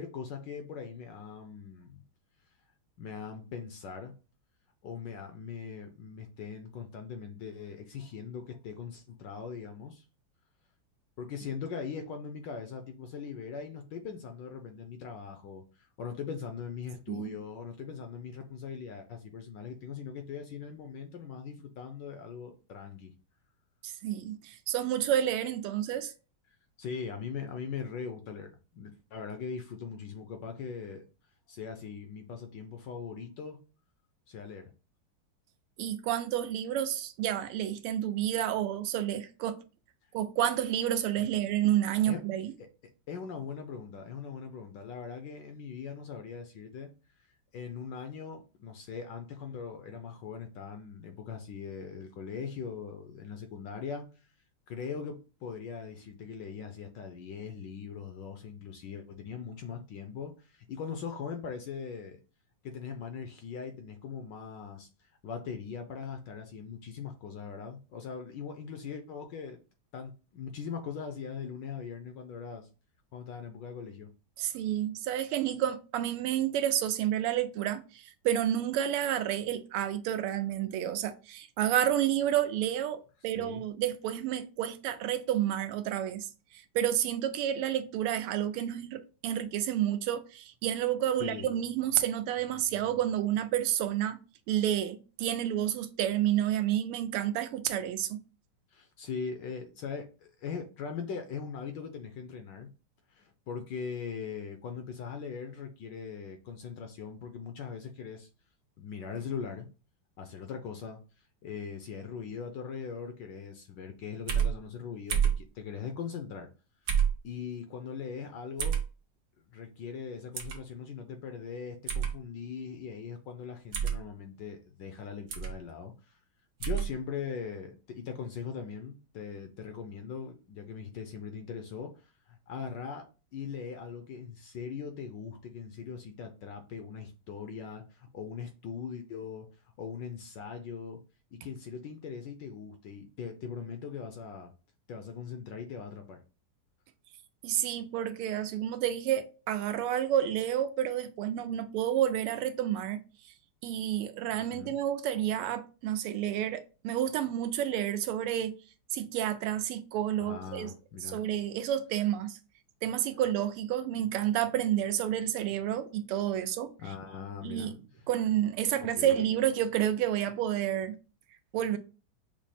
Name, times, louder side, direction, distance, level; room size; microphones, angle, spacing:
voice 1, 0.0-2.0 3.0-4.1 4.8-10.0 11.2-23.1 26.8-31.0 31.5-33.6 34.3-34.7 42.1-42.2 42.6-42.7 43.1-46.9 47.5-54.1 54.7-62.2 62.6-64.9 65.2-69.6 69.9-72.7 73.1-74.1 83.3-83.6 91.2-91.5 98.7-102.7 103.1-108.3 108.8-109.7 110.2-111.0 111.4-116.5 116.9-117.0 117.2-118.8 119.5-126.2 126.6-139.5 139.8-141.0 141.3-144.5 144.9-146.2 154.5-154.7 160.2-161.2 166.8-167.7 169.0-169.1, left 6 dB, 70° left, 1.1 m, -40 dB
voice 2, 23.8-26.1 35.8-39.6 40.1-42.5 74.4-94.2 94.5-98.2 147.4-153.0 153.6-158.5 158.9-160.7 161.1-162.4 162.8-166.7 167.4-167.7 168.1-170.9 171.5-171.8, right 11 dB, 85° right, 1.5 m, -30 dB
sound 1, 114.3-114.5 115.1-115.4 116.9-117.2 118.6-118.8 120.3-120.6 121.9-122.1 123.7-124.0 125.3-125.5 126.6-126.9, right 8 dB, 60° right, 0.8 m, -27 dB
6.0 x 2.0 x 4.1 m
omnidirectional pair, 2.4 m